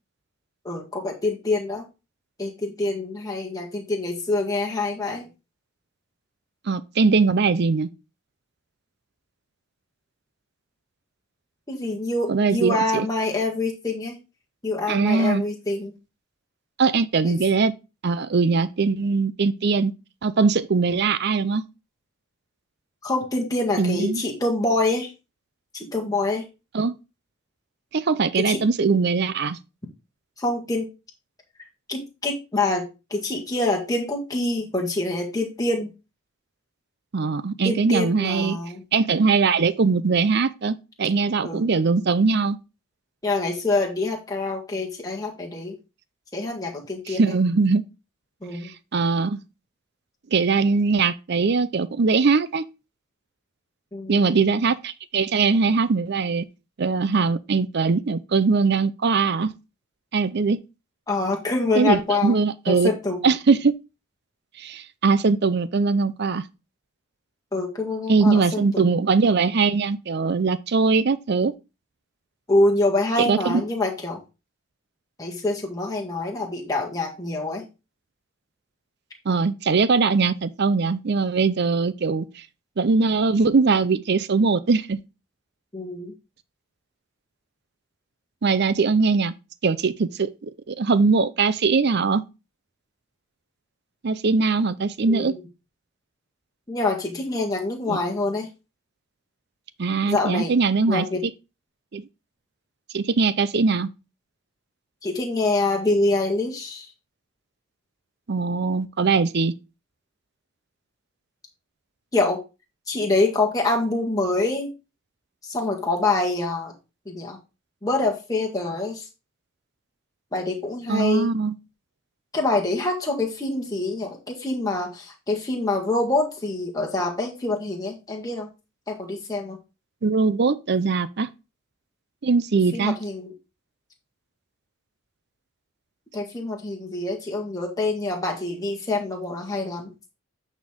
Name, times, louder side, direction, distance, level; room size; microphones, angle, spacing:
voice 1, 0.6-1.8 2.4-5.3 11.7-14.2 14.6-15.9 17.2-17.3 23.0-25.1 25.7-26.4 28.3-28.6 30.4-30.9 31.9-35.9 37.6-38.8 41.4-41.7 43.2-45.8 46.3-47.4 48.4-48.7 53.9-54.4 61.1-63.3 67.5-68.8 72.5-74.2 75.2-77.6 85.7-86.1 95.1-95.4 96.7-98.5 100.1-100.5 100.9-101.2 105.0-106.9 112.1-112.4 112.9-114.7 115.4-116.7 117.0-117.4 117.8-119.1 120.3-121.3 122.3-128.5 128.9-129.6 132.7-133.3 136.1-139.9, left 2 dB, 15° left, 1.7 m, -26 dB
voice 2, 6.7-7.9 12.3-13.1 14.9-15.4 16.8-17.7 18.0-19.9 20.2-21.6 23.8-24.2 26.7-26.9 27.9-29.6 37.1-38.6 38.9-42.6 47.1-47.8 48.9-49.4 50.3-52.6 54.1-56.4 56.8-59.5 60.1-60.6 61.8-62.9 63.2-63.7 64.6-66.4 68.1-71.5 73.2-73.6 79.3-82.3 82.8-85.0 88.4-89.3 89.6-90.3 90.7-92.2 94.0-95.3 97.9-98.0 99.8-101.3 101.9-102.0 102.9-103.9 108.3-109.5 120.9-121.5 130.0-131.3 132.2-132.9, right 4 dB, 50° right, 0.5 m, -21 dB
8.7 x 4.5 x 3.6 m
head